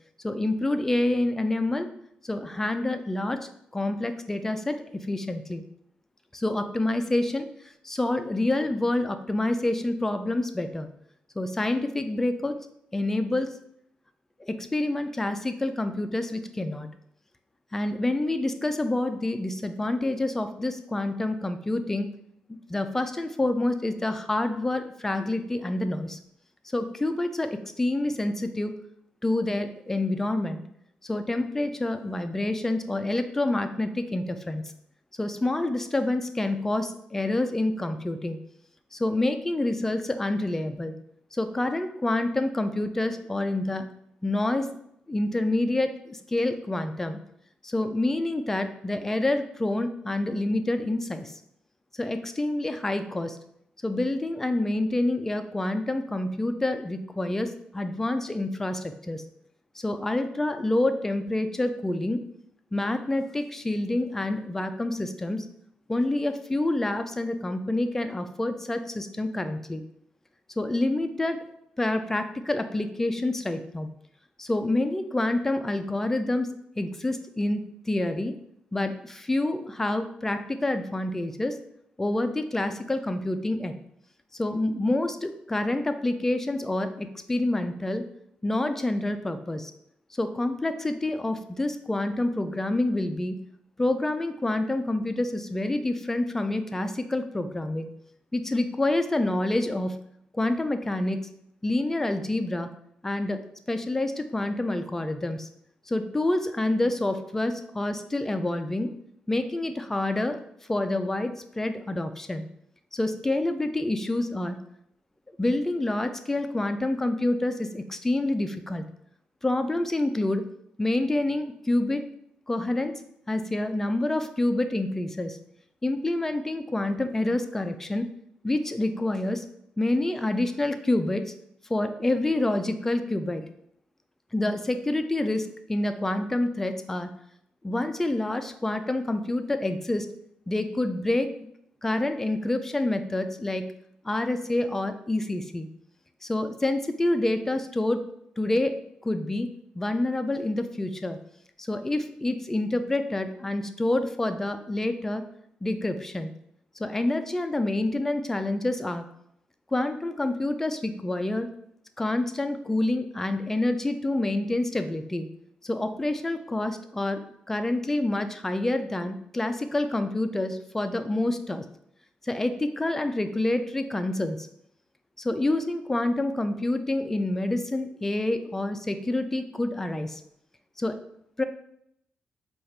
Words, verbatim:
So improved A I in N M L so handle large complex data set efficiently. So optimization solve real world optimization problems better. So scientific breakouts enables experiment classical computers which cannot. And when we discuss about the disadvantages of this quantum computing, the first and foremost is the hardware fragility and the noise. So qubits are extremely sensitive to their environment. So temperature, vibrations, or electromagnetic interference. So small disturbance can cause errors in computing. So making results unreliable. So current quantum computers are in the noise intermediate scale quantum, so meaning that the error prone and limited in size, so extremely high cost. So building and maintaining a quantum computer requires advanced infrastructures, so ultra low temperature cooling, magnetic shielding, and vacuum systems. Only a few labs and the company can afford such system currently, so limited per practical applications right now. So many quantum algorithms exist in theory, but few have practical advantages over the classical computing end. So m- most current applications are experimental, not general purpose. So complexity of this quantum programming will be programming quantum computers is very different from a classical programming, which requires the knowledge of quantum mechanics, linear algebra, and specialized quantum algorithms. So, tools and the softwares are still evolving, making it harder for the widespread adoption. So, scalability issues are building large scale quantum computers is extremely difficult. Problems include maintaining qubit coherence as a number of qubit increases, implementing quantum errors correction, which requires many additional qubits for every logical qubit. The security risk in the quantum threats are once a large quantum computer exists, they could break current encryption methods like R S A or E C C. So, sensitive data stored today could be vulnerable in the future. So, if it's interpreted and stored for the later decryption. So, energy and the maintenance challenges are quantum computers require constant cooling and energy to maintain stability. So, operational costs are currently much higher than classical computers for the most tasks. So, ethical and regulatory concerns. So, using quantum computing in medicine, A I, or security could arise. So,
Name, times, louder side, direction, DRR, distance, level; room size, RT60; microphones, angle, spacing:
voice 1, 0.2-1.9 2.2-5.6 6.3-7.5 7.8-10.9 11.4-12.6 12.9-13.6 14.4-16.9 17.7-22.1 22.7-26.2 26.7-28.7 29.2-30.6 31.0-34.6 35.2-38.4 38.9-41.0 41.3-43.9 44.2-44.7 45.1-47.2 47.6-51.3 52.0-53.4 53.8-59.2 59.8-62.2 62.7-65.5 65.9-69.8 70.6-71.4 71.8-73.9 74.4-76.5 76.8-78.3 78.7-81.6 82.0-83.8 84.4-88.1 88.4-89.7 90.2-93.3 93.8-97.9 98.3-100.0 100.3-101.2 101.6-102.7 103.0-103.4 103.7-105.5 105.9-108.9 109.3-110.4 110.7-112.5 112.9-114.6 115.4-118.8 119.4-120.5 120.8-122.1 122.5-123.0 123.3-125.4 125.8-128.1 128.4-129.4 129.8-131.3 131.7-133.4 134.3-137.1 137.6-140.1 140.5-141.3 141.8-143.7 144.0-145.7 146.2-148.0 148.4-151.2 151.6-155.2 155.6-156.3 156.8-159.0 159.7-161.5 162.0-165.3 165.6-171.6 172.2-174.5 175.2-180.2 180.8-181.0 181.4-181.5, left 2 dB, 15° left, 8 dB, 0.3 m, -27 dB
4.3 x 2.4 x 3.3 m, 0.75 s
cardioid pair, 100°, 3 cm